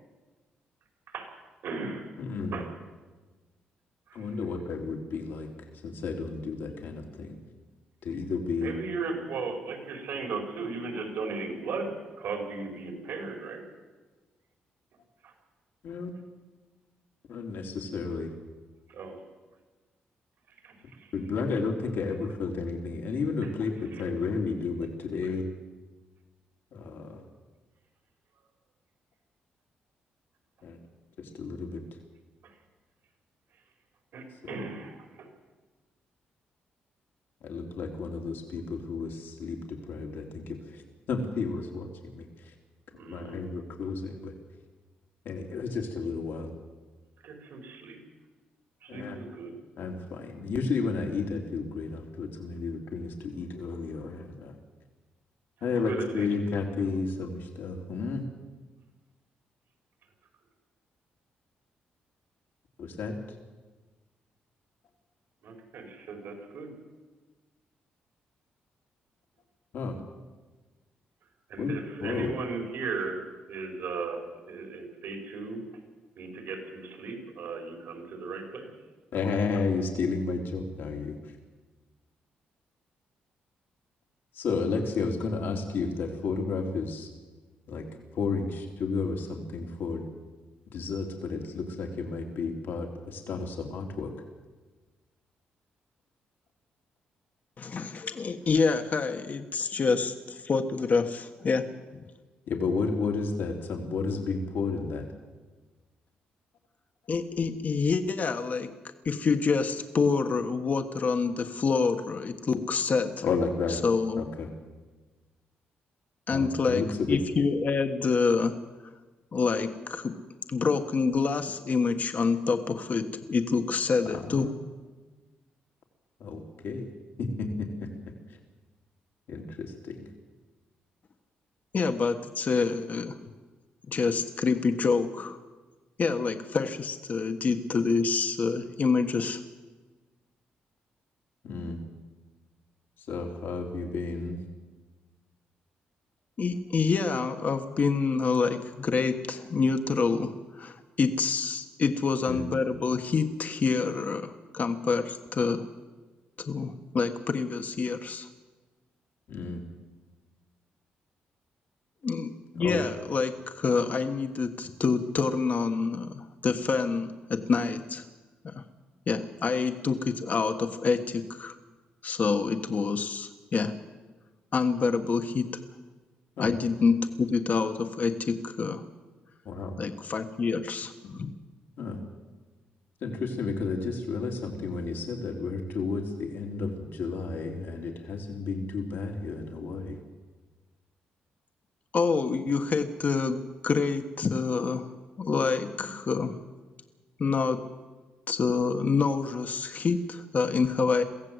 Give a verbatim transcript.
I wonder what that would be like, since I don't do that kind of thing. To either be... Maybe you're, well, like you're saying though too, even just donating blood causes you to be impaired, right? No, not necessarily. Oh. With blood, I don't think I ever felt anything. And even with platelets, I rarely do, but today... Uh, just a little bit. So, I look like one of those people who was sleep deprived. I think if somebody was watching me, my eyes were closing, but anyway, it was just a little while. Get some sleep. Sleep yeah, is good. I'm fine. Usually when I eat, I feel great afterwards. So maybe the thing is to eat earlier. And, uh, I like sleep, Kathy, some stuff. Hmm? Was that? Okay, she said that's good. Oh. And if oh. anyone here is uh is in phase two, need to get some sleep, uh, you come to the right place. Ah, you're stealing my joke, are you? So, Alexia, I was going to ask you if that photograph is like pouring sugar or something for desserts, but it looks like it might be part a start of some artwork. Yeah, hi, it's just photograph. Yeah. Yeah, but what what is that? Some what is being poured in that? Yeah, like if you just pour water on the floor, it looks sad. Oh, like that. So. Okay. And like if you add uh, like broken glass image on top of it, it looks sadder ah. too. Okay. Interesting. Yeah, but it's a uh, just creepy joke. Yeah, like fascists uh, did to these uh, images. Mm. So how have you been? Yeah, I've been uh, like great, neutral. It's it was unbearable heat here uh, compared to, to like previous years. Mm. Yeah, oh. like uh, I needed to turn on uh, the fan at night. Uh, yeah, I took it out of attic, so it was yeah unbearable heat. I didn't put it out of attic uh, wow. like five years. Huh. It's interesting because I just realized something when you said that we're towards the end of July and it hasn't been too bad here in Hawaii. Oh, you had uh, great, uh, like, uh, not uh, nauseous heat uh, in Hawaii?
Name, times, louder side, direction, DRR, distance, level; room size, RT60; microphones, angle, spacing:
voice 1, 1.6-2.1 2.5-2.7 4.1-4.3 8.6-13.6 15.2-15.3 18.9-19.2 20.6-21.1 23.9-24.0 32.4-32.5 34.1-35.3 42.9-43.4 47.2-48.0 48.8-49.5 55.9-56.3 65.4-66.7 71.5-73.2 73.5-75.6 76.2-78.7, right 4 dB, 80° right, 3 dB, 5.3 m, -36 dB
voice 2, 2.2-2.6 4.1-7.4 8.0-8.7 15.8-16.1 17.3-18.3 21.1-25.5 26.7-27.2 30.6-30.8 31.2-31.8 34.4-34.7 37.4-40.8 41.1-42.5 43.1-44.3 45.2-46.5 48.9-49.2 49.8-54.5 55.6-58.2 62.8-63.2 69.7-70.0 71.6-72.3 79.1-81.4 84.3-87.1 87.7-87.9 88.1-90.1 90.7-94.1 102.5-105.1 113.2-113.8 114.2-114.5 116.3-117.2 124.1-124.5 126.2-126.9 127.2-127.9 128.3-128.4 129.3-130.1 141.4-141.8 143.0-144.4 152.3-152.5 159.3-159.6 162.5-162.8 176.4-176.5 179.4-179.8 181.8-182.0 183.0-190.0, left 4 dB, 75° left, 2 dB, 3.1 m, -32 dB
voice 3, 97.6-102.0 107.1-108.7 109.0-113.3 113.8-114.2 116.3-118.6 119.3-120.2 120.5-124.5 131.7-133.2 133.9-135.4 136.0-139.4 146.4-155.7 156.4-158.3 162.0-168.0 168.4-168.6 169.1-171.6 172.0-173.7 174.5-175.6 176.4-178.8 179.8-181.3 191.9-194.9 195.2-196.4 197.2-197.7 198.3-201.0, left 5 dB, 45° left, 6 dB, 1.4 m, -27 dB
23.0 x 16.0 x 8.1 m, 1.3 s
cardioid pair, 95°, 4 cm